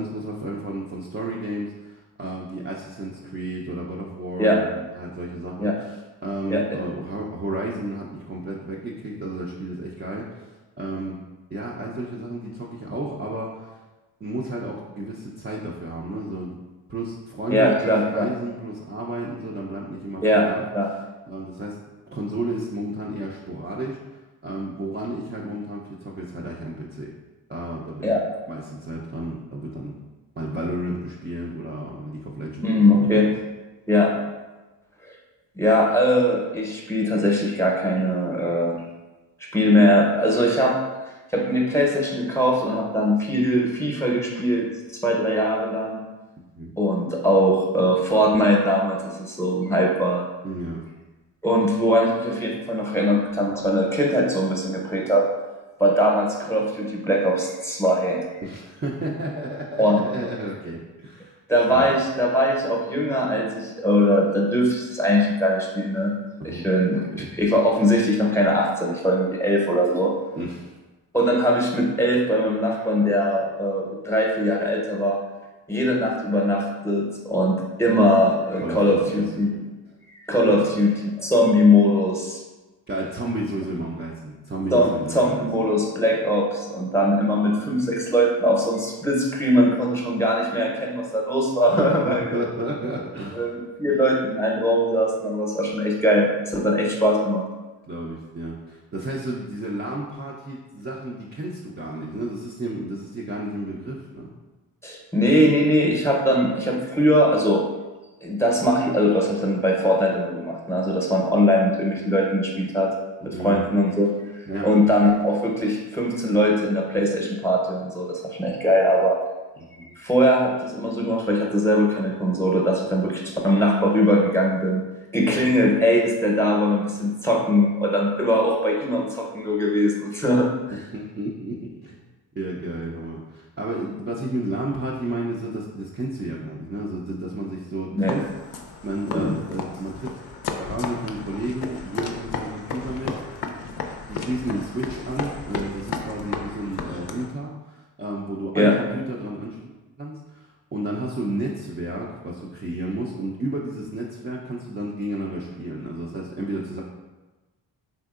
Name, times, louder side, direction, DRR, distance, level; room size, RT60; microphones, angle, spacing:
voice 1, 0.0-11.2 11.5-13.8 14.2-16.6 16.9-20.6 21.3-24.0 24.4-27.1 27.5-28.1 28.5-29.9 30.4-33.3 34.1-34.2 46.6-46.7 50.4-50.8 58.4-61.4 61.7-61.9 66.4-66.7 67.1-67.3 70.3-70.8 78.5-79.5 80.5-80.8 82.9-85.5 91.8-93.5 97.9-104.3 113.2-113.7 114.5-115.0 119.6-119.9 125.3-125.5 130.7-132.0 132.4-138.2 138.8-140.1 140.6-143.1 144.1-149.6 150.0-156.8, right 1 dB, 25° right, -3 dB, 0.4 m, -32 dB
voice 2, 17.5-18.2 20.2-20.5 20.7-20.9 28.0-28.2 32.6-33.3 33.9-34.2 35.0-35.1 35.6-38.8 39.4-40.8 41.3-46.0 46.8-50.2 51.4-55.3 55.8-58.2 59.8-60.0 61.5-66.1 66.4-67.1 67.4-70.1 71.1-75.2 75.7-79.6 80.2-80.9 81.2-82.4 84.7-92.4 93.3-97.4 104.8-107.7 108.2-112.9 113.2-114.1 114.6-119.2 120.0-124.8 125.1-130.5 137.9-138.2 139.1-139.3 148.5-148.7, equal, 5° left, -2 dB, 0.8 m, -21 dB
sound 1, 138.1-147.3, left 5 dB, 55° left, 0.5 m, -33 dB
3.4 x 2.7 x 2.4 m, 1.2 s
supercardioid pair, 40°, 46 cm